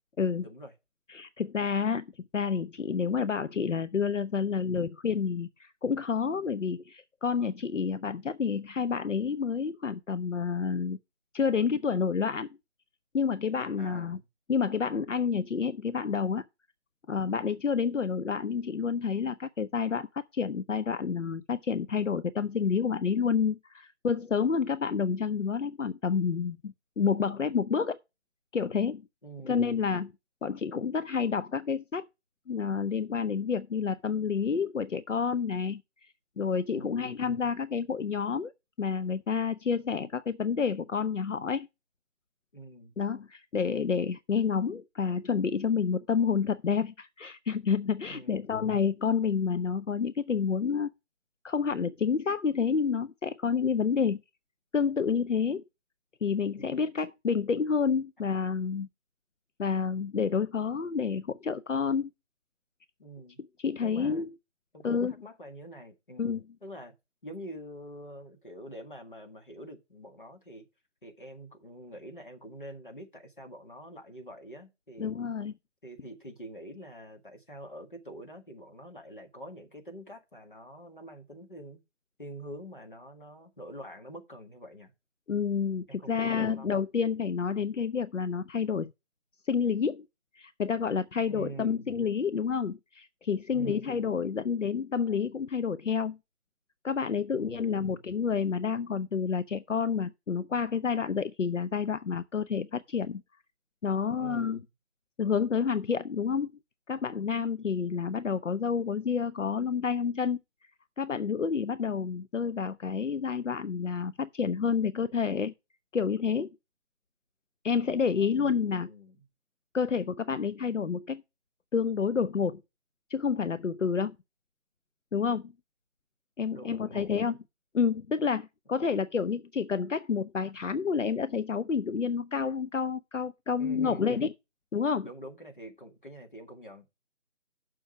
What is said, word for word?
Ừ. Đúng rồi. Thực ra á, thực ra thì chị nếu mà bảo chị là đưa ra ra là lời khuyên thì cũng khó, bởi vì con nhà chị bản chất thì hai bạn ấy mới khoảng tầm ờ, chưa đến cái tuổi nổi loạn. Nhưng mà cái bạn ờ, À, nhưng mà cái bạn anh nhà chị ấy, cái bạn đầu á, ờ, bạn ấy chưa đến tuổi nổi loạn, nhưng chị luôn thấy là các cái giai đoạn phát triển giai đoạn ờ, phát triển thay đổi về tâm sinh lý của bạn ấy luôn luôn sớm hơn các bạn đồng trang lứa đấy, khoảng tầm một bậc đấy, một bước ấy, kiểu thế. Cho nên ừm, là bọn chị cũng rất hay đọc các cái sách ờ, liên quan đến việc như là tâm lý của trẻ con này, rồi chị cũng hay ừm, tham gia các cái hội nhóm mà người ta chia sẻ các cái vấn đề của con nhà họ ấy, ừm. đó, để để nghe ngóng và chuẩn bị cho mình một tâm hồn thật đẹp để Ừm, sau này con mình mà nó có những cái tình huống ờ, không hẳn là chính xác như thế, nhưng nó sẽ có những cái vấn đề tương tự như thế, thì mình sẽ biết cách bình tĩnh hơn và và để đối phó, để hỗ trợ con. ừm. Chị, chị Nhưng thấy. mà em có một cái Ừ. thắc mắc là như thế này, ừm, Ừ. tức là giống như, kiểu, để mà mà mà hiểu được bọn nó thì thì em cũng nghĩ là em cũng nên là biết tại sao bọn nó lại như vậy á. Thì Đúng rồi. thì thì thì chị nghĩ là tại sao ở cái tuổi đó thì bọn nó lại lại có những cái tính cách mà nó nó mang tính thiên thiên hướng mà nó nó nổi loạn, nó bất cần như vậy nhỉ? Ừ. Em Thực không không ra hiểu lắm. đầu tiên phải nói đến cái việc là nó thay đổi sinh lý, người ta gọi là thay đổi tâm Ừm, sinh lý, đúng không? Thì sinh lý ừm, thay đổi dẫn đến tâm lý cũng thay đổi theo. Các bạn ấy tự nhiên là ừm, một cái người mà đang còn từ là trẻ con, mà nó qua cái giai đoạn dậy thì là giai đoạn mà cơ thể phát triển nó ừm, ờ, hướng tới hoàn thiện, đúng không? Các bạn nam thì là bắt đầu có râu có ria có lông tay lông chân, các bạn nữ thì bắt đầu rơi vào cái giai đoạn là phát triển hơn về cơ thể, kiểu như thế. Em sẽ để ý luôn là ừm, cơ thể của các bạn ấy thay đổi một cách tương đối đột ngột, chứ không phải là từ từ đâu, đúng không? em em có đột thấy thế ngột. không? Ừ, tức là có thể là kiểu như chỉ cần cách một vài tháng thôi là em đã thấy cháu mình tự nhiên nó cao cao cao cao Ừm, ừm, ngổng lên ừm, ý, đúng không? đúng, đúng, cái này thì công cái này thì em công nhận.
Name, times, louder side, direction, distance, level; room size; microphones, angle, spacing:
voice 1, 0.4-0.7 13.8-14.3 29.2-29.8 36.7-37.3 42.5-43.0 48.1-48.6 56.6-56.9 63.0-63.4 63.8-64.3 64.7-66.3 66.6-66.9 67.2-70.6 71.0-75.1 75.8-81.8 82.2-84.9 85.9-86.8 91.3-91.9 93.5-94.0 97.3-98.1 104.2-104.7 118.3-119.2 126.5-127.4 133.6-134.3 135.0-136.9, right 1 dB, 40° left, 1.8 m, -46 dB
voice 2, 1.1-2.1 2.3-11.0 11.3-12.6 13.1-14.2 14.5-16.4 17.1-28.0 28.5-29.0 29.4-30.1 30.4-32.1 32.5-35.8 36.4-38.5 38.8-41.7 43.0-50.9 51.4-54.2 54.7-55.6 56.2-58.9 59.6-62.1 63.6-64.3 64.8-65.1 66.2-66.4 75.0-75.5 85.3-88.9 89.5-90.1 90.4-96.2 96.8-103.2 103.8-104.6 105.2-106.5 106.9-110.4 111.0-115.5 115.9-116.5 117.6-118.9 119.7-121.2 121.7-122.6 123.1-124.2 125.1-125.5 126.4-127.4 127.7-134.3 134.7-135.1, left 6 dB, 75° left, 0.7 m, -29 dB
7.4 x 6.2 x 6.0 m
figure-of-eight pair, 175°, 38 cm